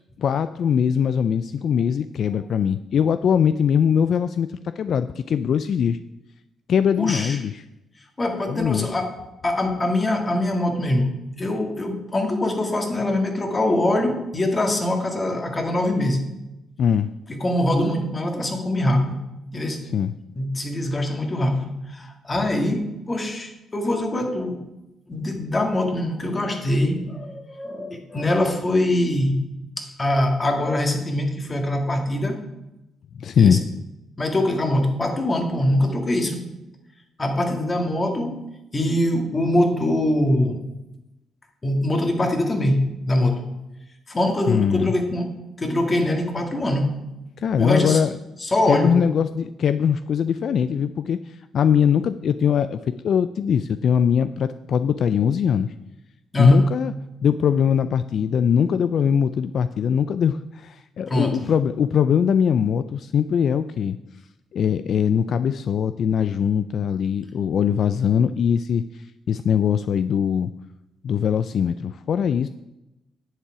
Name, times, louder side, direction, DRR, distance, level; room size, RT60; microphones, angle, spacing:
voice 1, 0.2-6.0 6.7-7.6 8.5-8.9 16.8-17.1 19.9-20.1 33.2-33.6 44.5-44.9 47.4-48.1 48.7-55.7 56.4-56.9 57.2-64.0 64.5-70.5 71.0-72.5, left 7 dB, 60° left, 12 dB, 0.3 m, -21 dB
voice 2, 7.0-7.4 8.2-9.2 9.4-16.2 17.3-19.3 19.5-19.9 20.4-24.6 25.1-29.4 29.8-32.4 33.4-33.6 34.2-36.5 37.2-38.4 38.7-40.6 41.6-43.4 44.1-47.0 47.6-48.0 48.4-49.0 56.3-56.7 61.1-61.5, left 1 dB, 25° left, 4 dB, 1.8 m, -23 dB
10.0 x 7.4 x 4.8 m, 0.94 s
cardioid pair, 90°, 0 cm